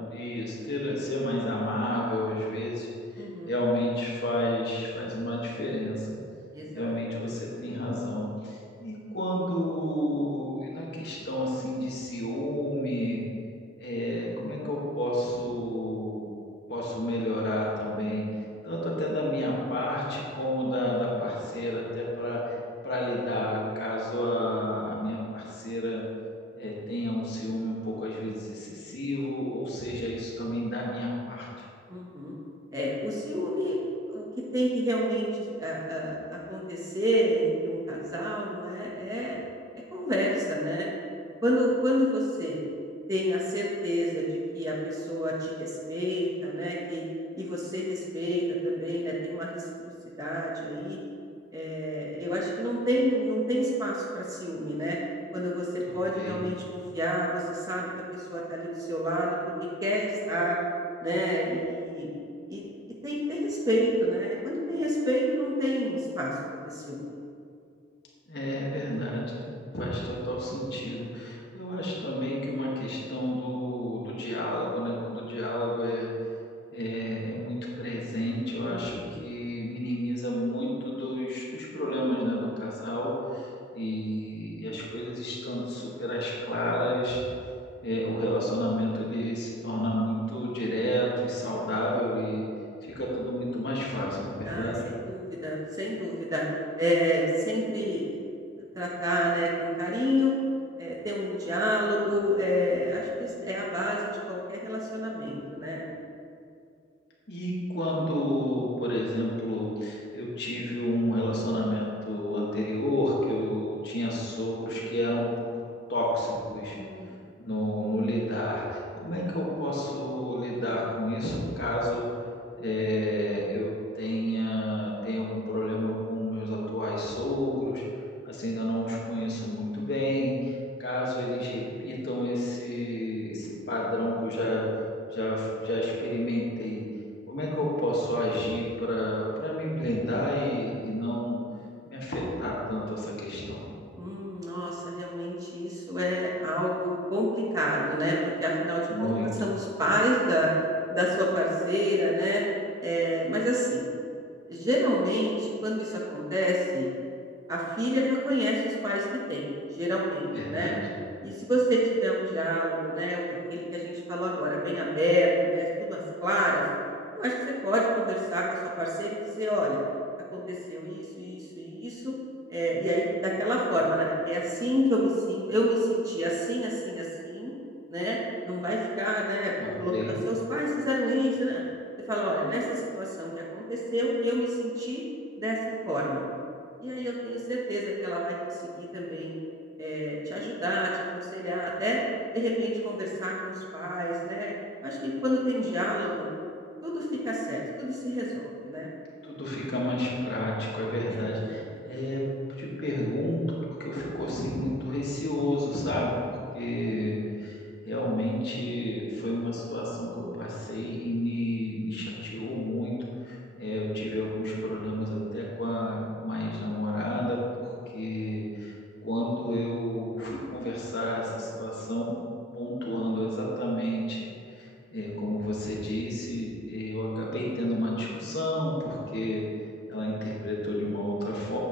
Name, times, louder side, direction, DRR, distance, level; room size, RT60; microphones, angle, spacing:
voice 1, 0.1-2.9 3.1-6.2 6.7-13.2 13.8-16.2 16.7-18.2 18.6-22.6 22.8-26.0 26.5-31.7 55.8-56.4 68.3-69.4 69.7-76.1 76.7-87.2 87.8-92.4 92.8-94.9 107.3-115.3 115.9-116.8 117.4-122.0 122.6-127.8 128.2-134.6 135.1-136.8 137.3-141.4 141.9-143.6 148.9-149.3 160.3-160.8 179.6-180.1 199.2-202.2 202.6-213.0 213.2-218.7 219.0-222.2 222.5-229.4 229.9-231.6, left 1 dB, 55° left, -4 dB, 1.9 m, -30 dB
voice 2, 3.2-3.5 6.5-6.7 31.9-32.4 32.7-33.8 34.1-34.3 34.5-39.4 39.9-40.9 41.4-42.6 43.1-47.0 47.3-49.6 50.2-51.0 51.5-55.0 55.3-60.6 61.0-62.1 62.5-62.6 63.0-66.3 66.7-67.0 78.7-79.2 94.4-96.4 96.8-98.2 98.7-100.3 100.8-105.8 116.7-117.2 144.0-149.1 149.4-150.5 150.9-152.4 152.8-153.9 154.5-156.9 157.5-160.7 161.2-166.6 167.1-169.8 170.3-172.1 172.5-177.5 177.9-178.2 178.4-181.6 182.1-185.0 185.4-185.6 185.9-186.2 186.8-189.3 189.8-192.0 192.3-194.5 194.8-196.3 196.8-198.9 201.1-201.5, equal, 20° right, -4 dB, 1.2 m, -29 dB
9.4 x 8.4 x 3.2 m, 2.4 s
head